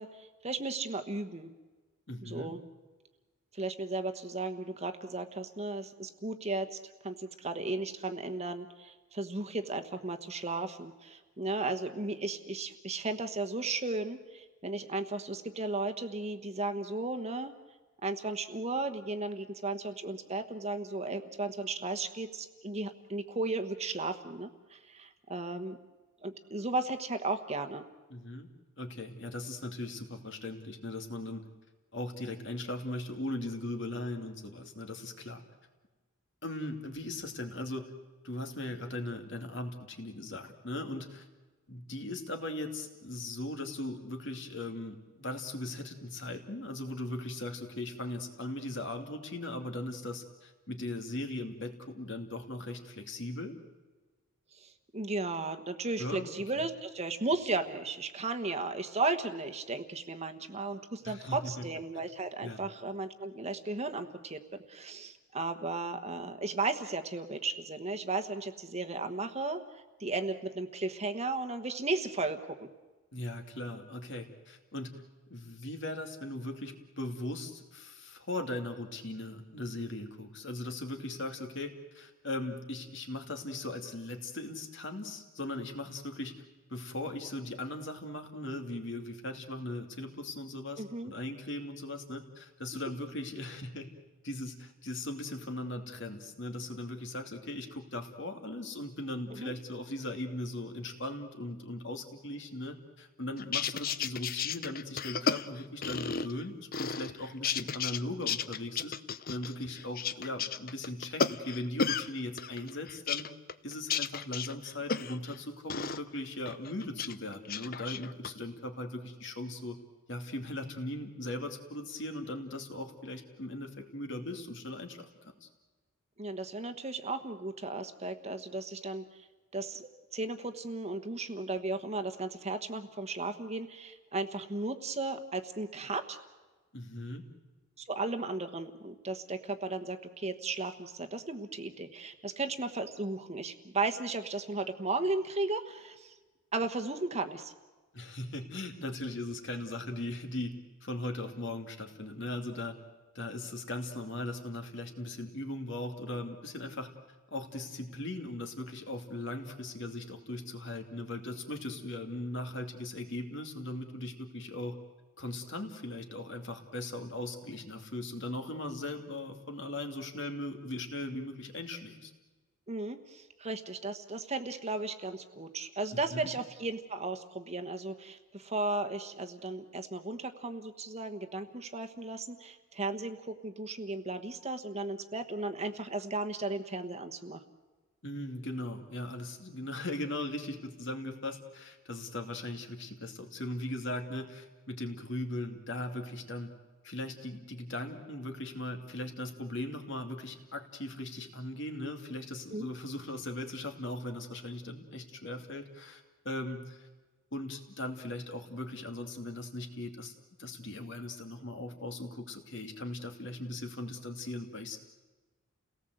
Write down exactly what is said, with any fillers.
Vielleicht müsste ich mal üben, Mhm. so. Vielleicht mir selber zu sagen, wie du grad gesagt hast, ne: „Es ist gut jetzt, kannst jetzt grade eh nicht dran ändern. Versuch jetzt einfach mal zu schlafen.“ Ne, also, mi ich ich ich fände das ja so schön, wenn ich einfach so es gibt ja Leute, die die sagen so, ne, einundzwanzig Uhr, die gehen dann gegen zweiundzwanzig Uhr ins Bett und sagen so: „Ey, zweiundzwanzig dreißig geht's in die in die Koje, wirklich schlafen“, ne? Ähm, und so was hätte ich halt auch gerne. Mhm. Okay, ja, das ist natürlich super verständlich, ne, dass man dann auch direkt einschlafen möchte ohne diese Grübeleien und so was, ne? Das ist klar. Ähm, wie ist das denn? Also, du hast mir ja grad deine deine Abendroutine gesagt, ne? Und die ist aber jetzt so, dass du wirklich, ähm war das zu gesetteten Zeiten? Also, wo du wirklich sagst: „Okay, ich fange jetzt an mit dieser Abendroutine“, aber dann ist das mit der Serie im Bett gucken dann doch noch recht flexibel? Ja, natürlich Ja, flexibel okay. ist das ja. Ich muss ja nicht. Ich kann ja. Ich sollte nicht, denke ich mir manchmal und tue es dann trotzdem, weil ich halt Ja. einfach, äh, manchmal leicht gehirnamputiert bin. Aber, äh, ich weiß es ja theoretisch gesehen, ne? Ich weiß, wenn ich jetzt die Serie anmache, die endet mit 'nem Cliffhanger und dann will ich die nächste Folge gucken. Ja, klar, okay. Und wie wäre das, wenn du wirklich bewusst vor deiner Routine 'ne Serie guckst? Also, dass du wirklich sagst: „Okay, ähm, ich ich mache das nicht so als letzte Instanz, sondern ich mache es wirklich, bevor ich so die anderen Sachen mache, ne, wie wie irgendwie fertig machen, ne, Zähne putzen und so was Mhm. und eincremen und so was“, ne? Dass du dann wirklich dieses dieses so 'n bisschen voneinander trennst, ne? Dass du dann wirklich sagst: „Okay, ich gucke davor alles und bin dann Mhm. vielleicht so auf dieser Ebene so entspannt und und ausgeglichen“, ne? Und dann machst du wirklich diese Routine, damit sich dein Körper wirklich dran gewöhnt und vielleicht auch 'n bisschen analoger unterwegs ist und dann wirklich auch, ja, 'n bisschen checkt: „Okay, wenn die Routine jetzt einsetzt, dann ist es einfach langsam Zeit, runterzukommen und wirklich, ja, müde zu werden“, ne? Und damit gibst du deinem Körper halt wirklich die Chance, so, ja, viel Melatonin selber zu produzieren und dann, dass du auch vielleicht im Endeffekt müder bist und schneller einschlafen kannst. Ja, das wäre natürlich auch 'n guter Aspekt. Also, dass ich dann das Zähneputzen und Duschen oder wie auch immer, das Ganze Fertigmachen vorm Schlafengehen einfach nutze als 'n Cut Mhm. zu allem anderen und dass der Körper dann sagt: „Okay, jetzt Schlafenszeit.“ Das ist 'ne gute Idee. Das könnte ich mal versuchen. Ich weiß nicht, ob ich das von heute auf morgen hinkriege, aber versuchen kann ich's. Natürlich ist es keine Sache, die die von heute auf morgen stattfindet, ne? Also, da da ist es ganz normal, dass man da vielleicht 'n bisschen Übung braucht oder 'n bisschen einfach auch Disziplin, um das wirklich auf langfristiger Sicht auch durchzuhalten, ne? Weil das möchtest du ja, 'n nachhaltiges Ergebnis und damit du dich wirklich auch konstant vielleicht auch einfach besser und ausgeglichener fühlst und dann auch immer selber von allein so schnell mö wie schnell wie möglich einschläfst. Mhm, richtig, das das fände ich, glaube ich, ganz gut. Also, das werde Mhm. ich auf jeden Fall ausprobieren. Also, bevor ich also, dann erst mal runterkommen sozusagen, Gedanken schweifen lassen, Fernsehen gucken, duschen gehen, bla dies, das und dann ins Bett und dann einfach erst gar nicht da den Fernseher anzumachen. Mhm, genau. Ja, alles gena genau richtig gut zusammengefasst. Das ist da wahrscheinlich wirklich die beste Option. Und wie gesagt, ne, mit dem Grübeln, da wirklich dann vielleicht die die Gedanken wirklich mal vielleicht das Problem noch mal wirklich aktiv richtig angehen, ne? Vielleicht das Mhm. sogar versuchen, aus der Welt zu schaffen, auch wenn das wahrscheinlich dann echt schwerfällt. Ähm, und dann vielleicht auch wirklich ansonsten, wenn das nicht geht, dass dass du die Awareness dann noch mal aufbaust und guckst: „Okay, ich kann mich da vielleicht 'n bisschen von distanzieren, weil ich's“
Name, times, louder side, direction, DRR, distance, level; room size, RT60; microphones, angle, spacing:
voice 1, 0.0-1.5 2.2-2.6 3.5-17.5 18.0-25.8 26.2-27.8 54.5-64.4 64.7-72.7 90.8-91.1 99.3-99.5 126.2-129.0 129.5-136.2 137.9-146.1 146.5-147.5 172.7-187.4 202.5-202.7, right 2 dB, 30° right, 7 dB, 1.2 m, -35 dB
voice 2, 2.1-2.5 28.1-28.5 28.8-31.4 31.9-35.4 36.4-37.9 38.2-41.3 41.7-53.6 56.0-56.3 61.0-61.6 62.0-62.1 62.4-62.6 73.1-75.0 75.3-86.4 86.7-93.9 94.2-108.9 109.3-113.3 113.6-119.8 120.1-125.5 136.7-137.2 147.9-150.5 150.8-152.8 153.1-156.9 157.3-164.8 165.2-172.1 175.9-176.3 188.0-196.5 196.8-206.9 207.3-210.1 210.4-214.8, left 1 dB, 60° left, 5 dB, 2.6 m, -39 dB
sound 1, 103.4-106.4 106.7-108.0 108.3-112.1 112.4-115.4 115.7-116.0 116.5-117.1 117.4-118.3, left 6 dB, 45° left, 0.7 m, -33 dB
29.5 x 18.0 x 7.9 m, 1.3 s
head